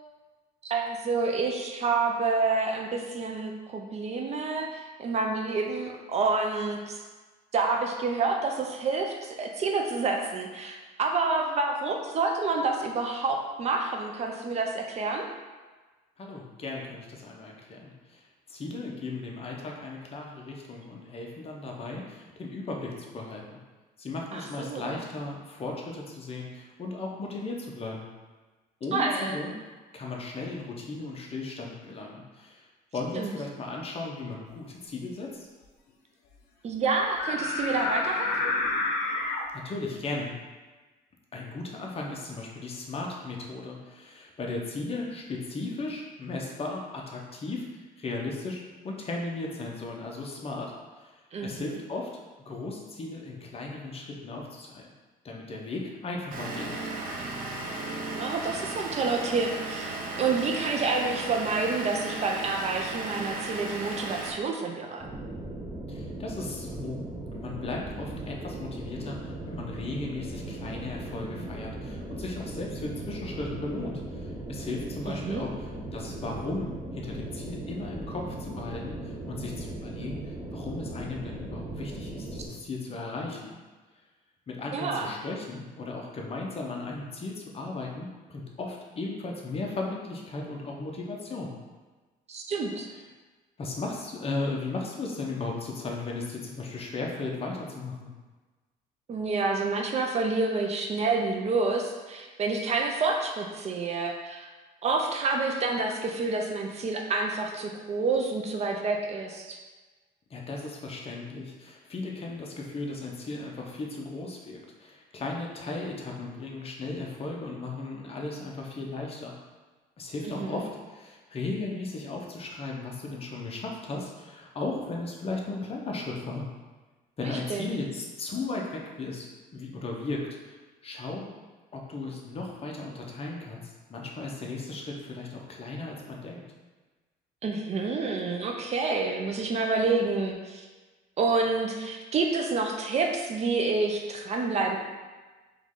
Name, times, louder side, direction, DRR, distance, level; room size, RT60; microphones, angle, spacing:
voice 1, 0.6-7.0 7.5-15.2 24.3-24.9 28.9-29.4 33.2-33.3 36.6-38.6 51.3-51.7 58.1-65.1 75.1-75.5 84.7-85.1 92.3-92.9 99.1-104.5 104.8-109.6 120.4-120.6 127.2-127.6 137.4-140.7 141.2-144.8, right 3 dB, 40° right, 2 dB, 0.5 m, -28 dB
voice 2, 16.2-23.6 24.0-28.1 28.8-29.6 29.9-32.7 32.9-35.5 39.5-40.3 41.3-52.1 52.5-54.8 55.2-56.7 65.9-83.5 84.5-91.5 93.6-98.1 110.3-119.4 120.0-126.5 127.2-129.3 129.5-131.3 131.7-136.4, left 3 dB, 35° left, -1 dB, 0.8 m, -36 dB
sound 1, 37.2-39.4, left 3 dB, 75° left, 0.7 m, -29 dB
Vehicle / Engine, 56.3-64.3, right 2 dB, 55° right, 0.8 m, -35 dB
sound 2, 65.0-82.5, right 2 dB, 15° right, 0.8 m, -38 dB
3.7 x 3.1 x 3.7 m, 1.3 s
cardioid pair, 110°, 17 cm